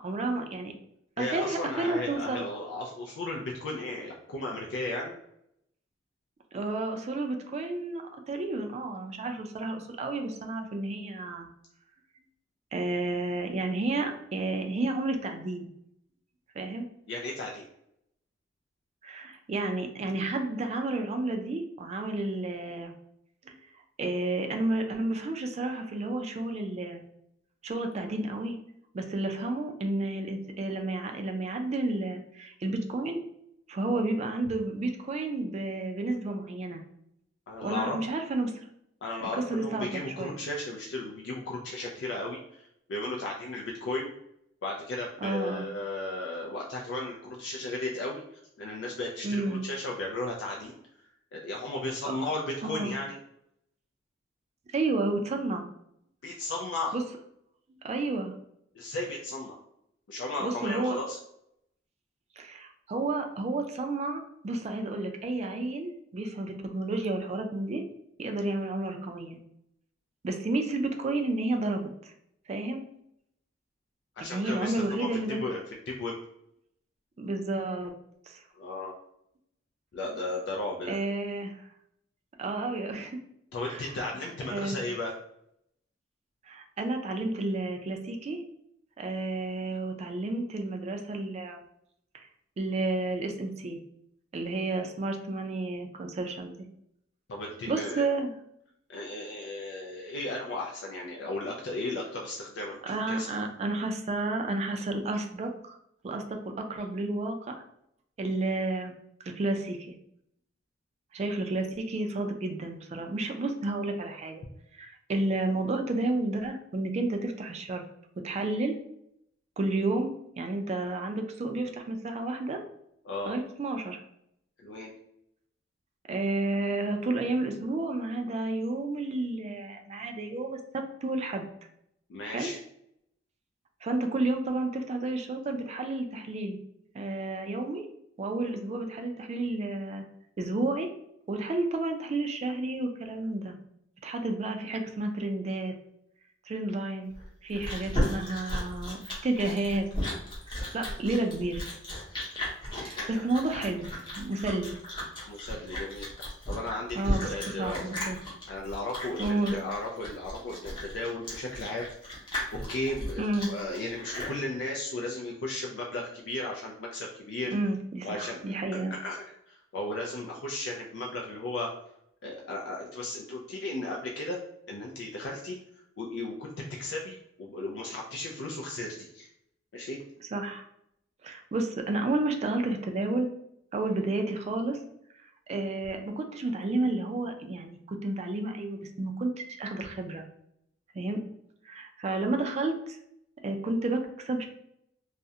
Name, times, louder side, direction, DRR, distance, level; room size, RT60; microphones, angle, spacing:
voice 1, 0.0-0.7 1.2-2.4 6.5-8.0 8.3-11.5 12.7-15.7 16.6-16.9 19.0-22.9 23.5-23.6 24.0-27.0 27.6-28.6 28.9-33.2 33.7-36.8 37.6-38.6 39.2-40.3 45.2-45.7 49.2-49.6 52.1-52.2 52.6-52.9 54.7-55.7 56.9-57.0 57.7-58.3 60.4-61.0 62.4-67.8 68.2-69.4 70.2-72.1 72.5-72.8 74.3-75.4 77.2-77.9 78.3-78.4 80.9-81.6 82.4-83.2 83.6-84.0 84.5-84.8 86.5-88.4 89.0-91.6 92.6-93.8 94.3-96.6 97.7-98.3 102.8-105.8 106.0-107.6 108.2-108.9 109.4-109.9 111.1-114.4 114.7-117.8 118.2-118.7 119.6-122.6 123.3-124.0 126.1-131.5 132.3-132.5 133.8-136.6 136.9-137.9 138.2-140.0 140.4-140.9 141.3-143.6 144.0-145.7 146.5-147.1 147.4-149.9 150.5-151.7 152.8-154.7 157.0-158.2 159.2-159.5 163.2-163.5 167.5-168.9 180.3-180.6 181.2-183.3 183.7-184.8 185.5-190.3 190.9-191.2 191.7-193.0 193.4-194.5, right 2 dB, 35° right, 4 dB, 0.3 m, -31 dB
voice 2, 1.2-5.1 17.1-17.6 37.5-38.0 39.0-44.1 44.6-48.2 48.6-50.8 51.3-53.2 56.2-56.9 58.7-59.6 60.1-61.2 74.2-75.6 75.9-76.1 78.5-78.9 79.9-81.0 83.5-85.1 97.3-98.0 98.9-103.3 123.1-123.3 124.6-124.9 132.1-132.6 152.9-153.2 155.3-157.8 158.5-167.5 168.0-168.5 168.9-171.7 172.2-174.4 174.7-175.6 176.0-179.3 179.7-180.0, left 2 dB, 80° left, -1 dB, 0.4 m, -35 dB
Chewing mastication, 147.1-164.4, left 1 dB, 25° left, 0.8 m, -35 dB
2.3 x 2.1 x 2.7 m, 0.75 s
head